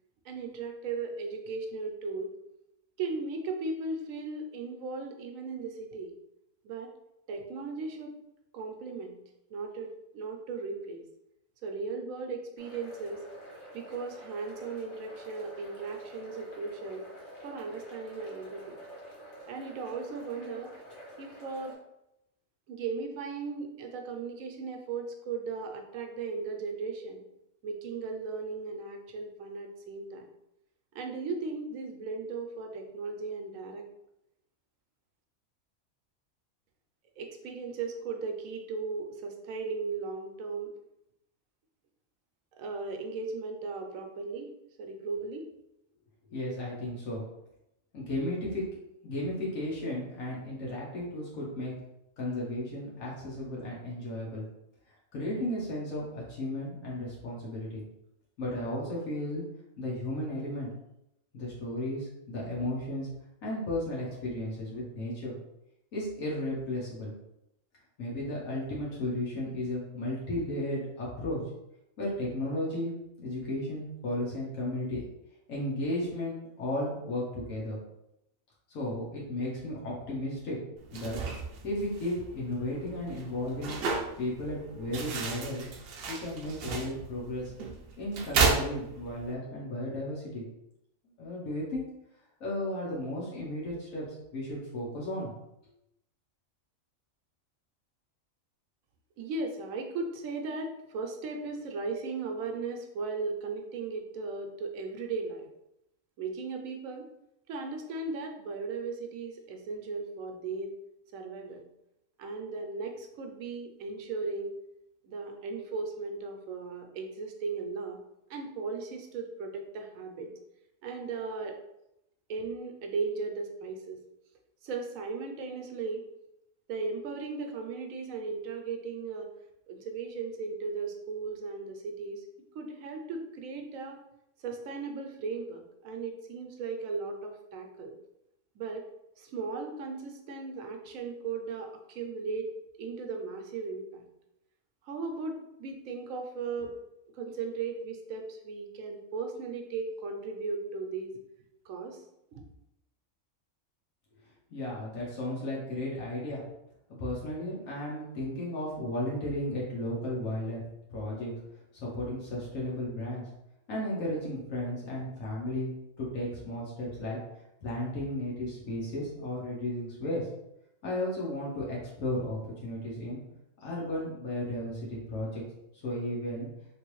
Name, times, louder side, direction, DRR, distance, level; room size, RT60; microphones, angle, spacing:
voice 1, 0.3-2.3 3.0-6.1 6.6-6.9 7.3-8.1 8.5-9.2 9.5-11.0 11.6-13.2 13.7-17.1 17.4-18.8 19.5-20.7 21.2-21.8 22.7-27.2 27.6-30.3 30.9-33.9 37.2-40.7 42.6-44.5 44.8-45.5 99.2-105.5 106.2-107.1 107.5-110.8 111.1-111.6 112.2-114.6 115.0-118.0 118.3-120.3 120.8-121.6 122.3-124.0 124.6-126.0 126.7-129.3 129.7-132.2 132.5-134.0 134.4-137.9 138.6-138.8 139.2-142.5 142.8-144.1 144.8-146.8 147.2-151.1 151.7-152.0 152.3-152.4, right 4 dB, 80° right, 4 dB, 1.0 m, -37 dB
sound 1, 12.6-21.7, equal, 60° left, 1.4 m, -48 dB
voice 2, 46.3-47.2 47.9-48.6 49.0-51.7 52.2-54.4 54.9-57.8 58.4-59.4 59.8-60.7 61.3-63.1 63.4-65.4 65.9-67.1 68.0-71.4 72.0-72.9 73.2-75.0 75.5-77.8 78.7-80.6 80.9-81.2 81.6-83.8 84.2-85.7 86.1-87.5 88.0-90.4 91.2-91.8 92.4-94.1 94.3-95.3 154.5-156.4 157.0-160.6 160.9-161.3 161.7-163.2 163.7-165.7 166.0-167.2 167.6-170.3 170.8-173.2 173.6-175.4 175.7-176.5, left 1 dB, 80° left, -5 dB, 1.3 m, -34 dB
sound 2, 80.8-89.3, right 4 dB, 60° right, 0.6 m, -33 dB
3.2 x 3.0 x 3.0 m, 0.84 s
omnidirectional pair, 1.4 m